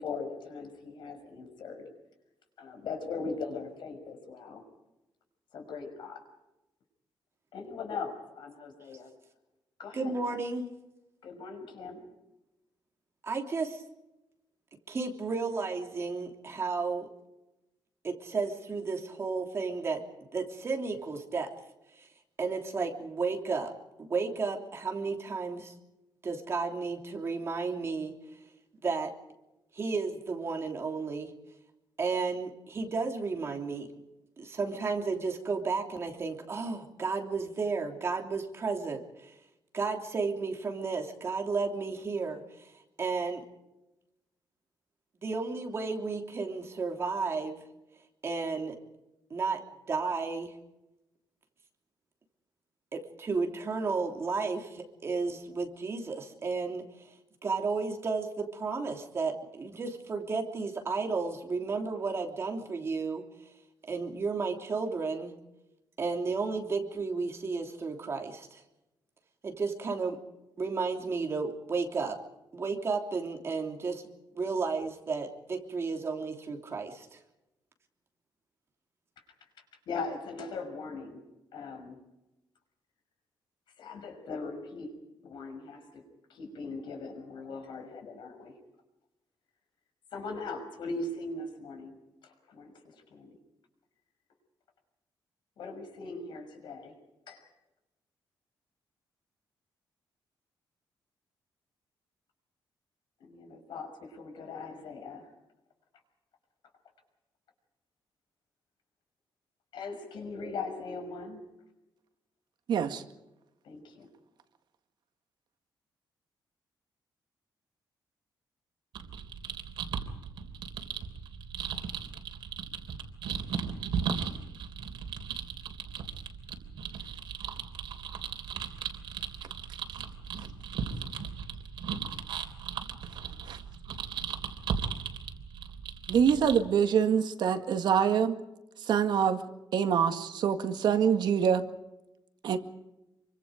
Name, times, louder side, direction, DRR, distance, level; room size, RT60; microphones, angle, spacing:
voice 1, 0.0-1.9 2.6-4.6 5.5-6.2 7.5-9.1 9.8-10.1 11.2-12.0 79.6-81.2 81.5-82.0 83.8-84.9 85.2-86.0 86.3-88.6 90.1-92.0 92.2-93.4 95.6-97.0 97.3-97.5 103.2-105.3 109.7-111.4 113.6-114.1, left 4 dB, 70° left, 6 dB, 6.0 m, -40 dB
voice 2, 9.9-10.7 13.2-13.8 14.9-17.1 18.0-20.0 20.3-21.5 22.0-22.1 22.4-23.7 24.0-25.7 26.2-28.2 28.8-29.1 29.7-31.3 32.0-33.9 34.4-39.3 39.7-42.7 43.0-43.4 45.2-47.6 48.2-48.7 49.3-49.6 49.9-50.5 52.9-56.8 57.4-63.2 63.9-65.3 66.0-68.6 69.4-70.2 70.6-72.2 72.5-74.0 74.3-77.2, right 4 dB, 30° right, 3 dB, 3.1 m, -33 dB
voice 3, 112.7-113.0 133.5-133.6 136.1-138.4 138.8-139.4 139.7-141.6 142.4-142.6, right 7 dB, 65° right, 7 dB, 1.9 m, -25 dB
sound 1, 118.9-136.6, right 7 dB, 90° right, 3.3 m, -37 dB
27.0 x 24.5 x 5.1 m, 0.94 s
wide cardioid pair, 165°, 8 cm